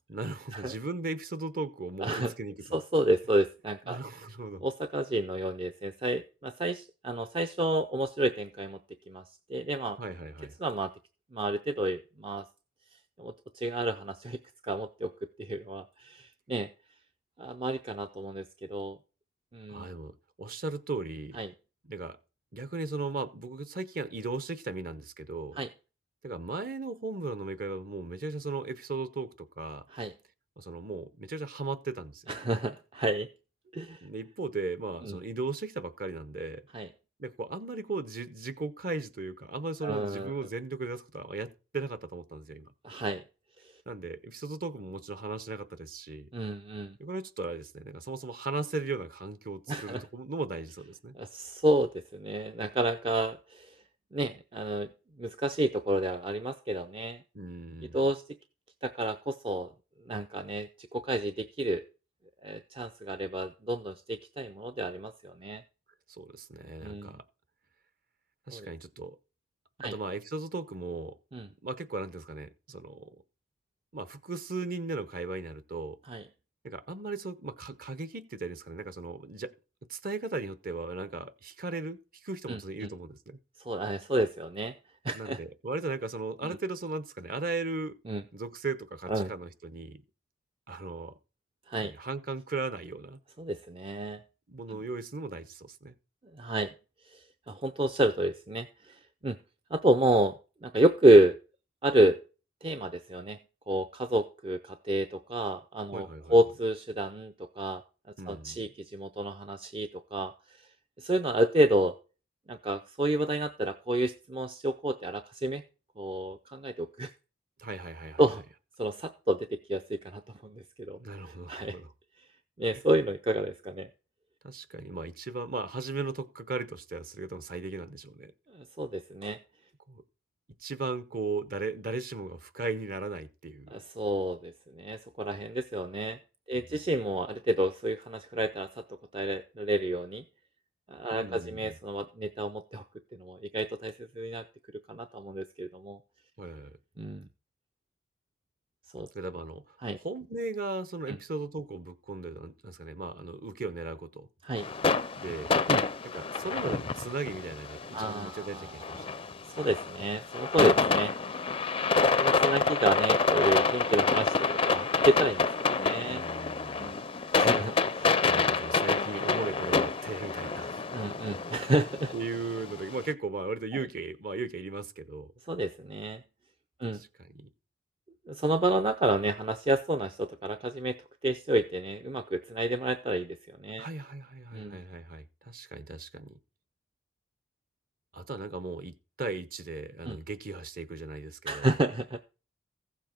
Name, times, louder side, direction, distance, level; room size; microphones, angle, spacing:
voice 1, 0.1-2.5 3.9-4.6 10.0-10.6 19.7-20.1 20.4-21.4 21.9-22.2 22.5-25.6 26.2-29.8 30.6-32.3 34.0-36.7 37.2-42.7 43.9-46.3 47.0-51.1 57.3-58.0 66.1-67.2 68.5-69.2 69.8-71.2 71.6-73.1 73.9-76.0 76.6-79.5 79.9-83.4 85.1-87.9 88.3-90.0 90.7-91.1 91.8-93.2 94.5-95.9 105.9-106.3 108.2-108.7 117.6-118.2 120.9-121.9 122.7-122.8 124.4-128.3 129.9-130.0 130.6-133.7 136.5-136.8 141.1-141.7 146.4-146.8 149.1-154.3 155.1-155.5 156.0-159.1 166.0-166.9 168.2-170.8 172.1-175.3 176.9-177.5 183.8-186.3 188.1-191.7, right 3 dB, 45° right, 0.8 m, -37 dB
voice 2, 2.0-2.3 2.7-4.0 4.6-8.8 9.1-9.2 9.5-10.0 10.6-10.9 11.3-12.4 13.2-15.1 15.4-16.7 17.4-19.0 19.5-19.9 21.4-21.5 25.6-25.7 29.9-30.1 32.3-33.3 33.7-34.0 35.1-35.2 36.7-36.9 39.8-40.3 42.8-43.2 46.3-47.0 49.7-50.0 51.2-53.7 54.1-54.9 55.2-57.2 57.9-58.2 58.8-59.7 60.1-61.8 62.4-65.6 66.8-67.1 68.5-68.7 69.8-69.9 71.3-71.5 76.1-76.2 82.5-82.6 83.7-84.7 85.0-85.4 86.4-86.6 88.1-88.2 89.1-89.3 91.7-91.9 93.4-94.2 94.7-94.8 96.3-96.7 97.1-97.2 97.5-99.4 99.7-101.4 101.8-102.2 102.6-103.4 103.7-107.8 108.3-110.3 111.0-111.9 112.5-115.6 116.0-117.1 118.2-118.4 118.8-121.0 121.3-121.8 122.6-123.9 128.5-129.4 133.7-136.2 136.5-140.2 140.9-142.8 143.1-144.4 144.9-146.0 147.0-147.3 148.9-149.1 149.8-150.0 151.1-151.2 154.4-154.7 155.7-155.8 157.9-158.8 159.5-161.1 162.2-166.2 166.8-167.0 167.4-168.2 170.9-172.1 175.5-176.2 176.8-177.0 178.3-181.0 181.2-183.9 184.5-184.8 190.1-190.2 191.5-192.2, right 1 dB, 25° right, 0.4 m, -30 dB
sound 1, 154.6-173.1, left 4 dB, 25° left, 0.4 m, -27 dB
15.0 x 7.3 x 4.5 m
head